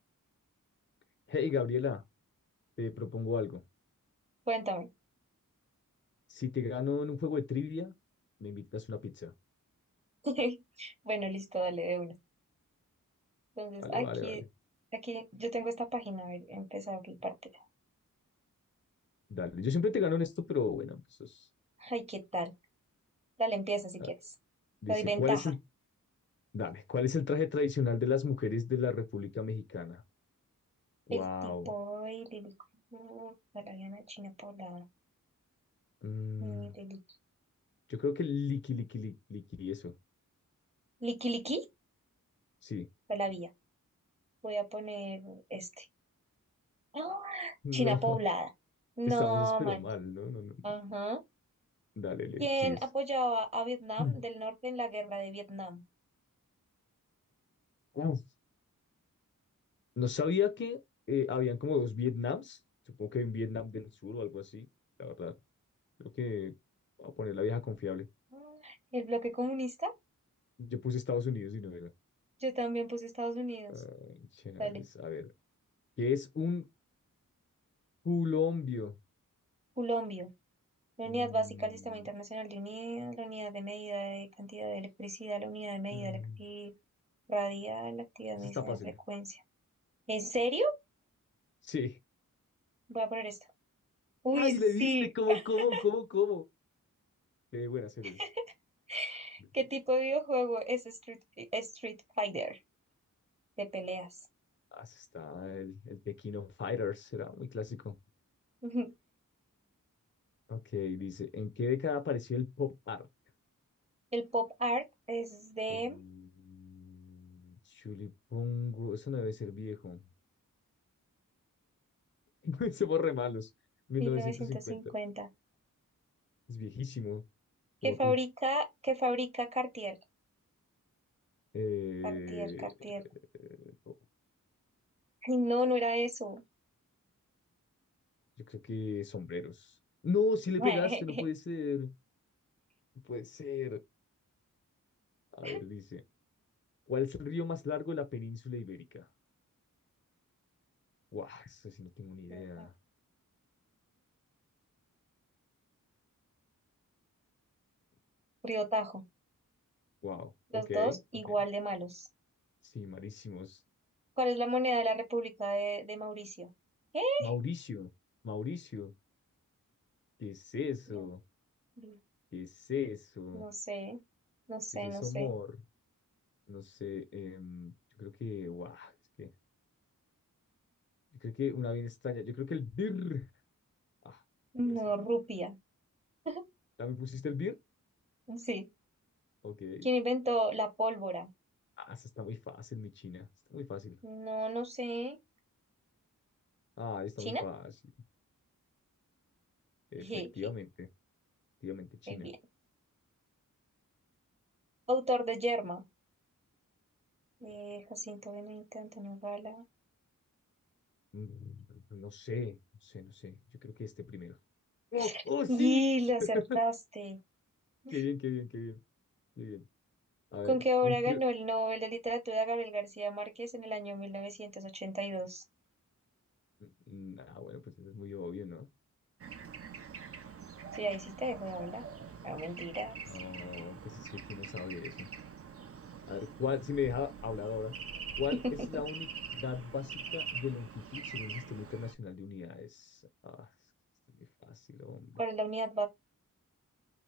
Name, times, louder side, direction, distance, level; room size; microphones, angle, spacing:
voice 1, 1.3-2.0 2.8-3.6 6.3-7.9 8.4-9.3 13.8-14.4 19.3-21.5 24.0-24.1 24.8-25.6 26.5-30.0 31.1-31.7 36.0-36.7 37.9-39.9 42.6-42.9 47.6-48.2 49.1-50.6 52.0-52.8 54.0-54.2 57.9-58.2 60.0-60.8 61.1-62.6 63.0-64.7 65.0-65.3 66.0-66.5 67.0-68.1 70.6-71.9 73.7-75.3 76.0-76.7 78.0-78.9 81.0-82.1 85.9-86.4 88.4-89.0 91.6-92.0 94.3-96.4 97.5-98.2 104.7-108.0 110.5-113.1 115.7-120.0 122.4-123.5 123.9-124.8 126.5-127.2 127.8-128.1 131.5-132.7 138.5-139.8 140.0-141.9 143.1-143.8 145.4-146.0 146.9-149.1 151.1-152.7 160.0-161.0 162.6-163.6 167.2-167.9 168.2-168.9 170.2-171.2 172.3-173.4 174.8-175.6 176.5-177.7 178.0-178.9 179.2-179.3 181.2-183.3 184.0-184.2 186.8-187.6 189.4-189.9 191.8-194.0 196.8-197.6 199.9-200.9 201.6-202.3 207.5-207.6 211.1-211.7 211.9-214.4 214.9-215.8 216.2-216.6 217.9-218.8 219.4-219.6 220.3-220.5 220.8-221.2 226.6-228.7 233.1-235.1 236.1-237.7 238.2-238.4 238.7-239.1 239.4-243.5 244.5-245.1, left 6 dB, 35° left, 0.5 m, -35 dB
voice 2, 4.5-4.9 10.2-12.1 13.6-14.4 14.9-17.6 21.8-22.5 23.4-24.1 24.9-25.5 31.1-32.6 32.9-34.9 36.4-37.0 41.0-41.7 43.1-43.5 44.4-45.9 46.9-48.5 49.0-49.8 50.6-51.2 52.4-55.8 68.3-69.9 72.4-73.7 74.6-74.9 79.8-80.3 81.0-86.7 87.3-88.8 89.1-89.4 90.1-90.8 92.9-93.4 94.2-95.4 95.7-95.8 98.2-98.4 98.9-102.6 103.6-104.1 108.6-108.9 114.1-116.0 124.0-125.3 127.8-130.0 132.0-133.1 135.2-136.4 140.6-141.2 145.4-145.6 152.3-152.7 158.4-159.1 160.5-162.1 164.2-166.5 166.9-167.3 170.9-171.1 171.8-172.0 173.3-174.0 174.5-175.3 184.5-185.6 186.3-186.4 188.3-188.7 189.8-191.3 194.0-195.2 197.2-197.4 200.0-200.3 202.1-202.4 204.9-205.8 207.4-209.6 215.0-215.2 215.5-217.2 217.8-218.0 220.4-225.4 230.7-231.8 232.2-233.0 238.3-238.8 245.2-245.9, right 1 dB, 20° right, 0.8 m, -34 dB
Bird / Traffic noise roadway noise, 229.2-241.9, right 6 dB, 45° right, 0.4 m, -45 dB
2.7 x 2.5 x 3.1 m
wide cardioid pair, 80°, 34 cm